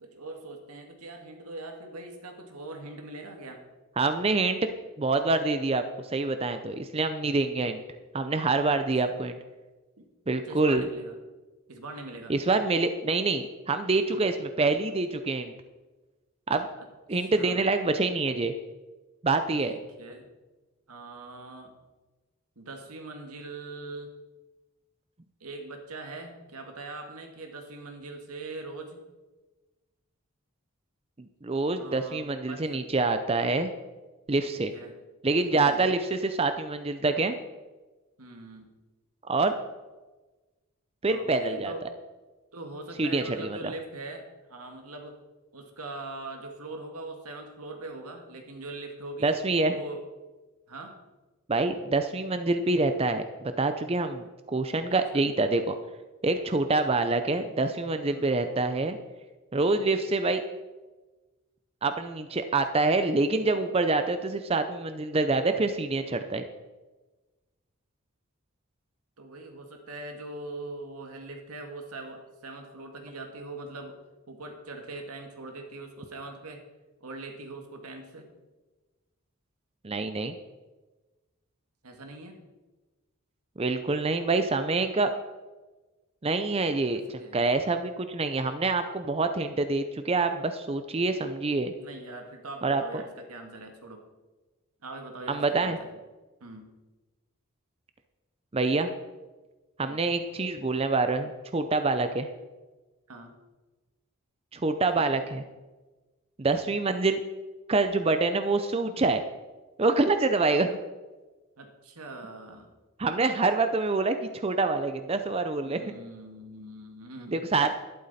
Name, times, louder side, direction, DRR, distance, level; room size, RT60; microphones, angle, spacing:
voice 1, 0.0-3.6 8.7-8.8 9.1-9.2 10.0-10.1 10.5-11.2 11.7-12.3 14.1-14.3 16.8-17.7 19.7-20.3 20.9-21.7 22.6-24.1 25.4-29.0 31.8-32.8 34.7-35.0 35.5-35.8 38.2-38.7 41.1-41.8 42.5-45.2 45.5-49.4 49.7-50.1 50.7-50.9 55.1-55.3 58.1-58.4 59.5-59.8 69.2-74.0 74.3-76.6 77.0-78.3 81.8-82.4 86.9-87.4 91.8-94.0 94.8-95.9 96.4-96.8 99.8-100.1 103.1-103.3 105.0-105.2 106.5-106.6 111.6-112.7 115.6-117.5, right 2 dB, 85° right, 4 dB, 1.9 m, -42 dB
voice 2, 4.0-4.7 5.0-7.8 8.1-9.4 10.3-10.8 12.3-15.5 16.5-16.7 17.1-18.5 19.2-19.7 31.2-33.7 34.3-34.7 35.2-37.3 39.3-39.5 41.0-41.7 43.0-43.6 49.2-49.8 51.5-55.7 56.2-59.0 59.5-60.4 61.8-66.4 79.8-80.4 83.6-85.1 86.2-91.7 92.6-92.8 95.3-95.8 98.5-98.9 99.8-102.3 104.5-105.4 106.4-107.2 107.7-109.2 109.8-110.8 113.0-114.2 114.4-115.8 117.3-117.7, right 3 dB, 25° right, 8 dB, 0.5 m, -26 dB
12.0 x 11.5 x 4.2 m, 1.2 s
head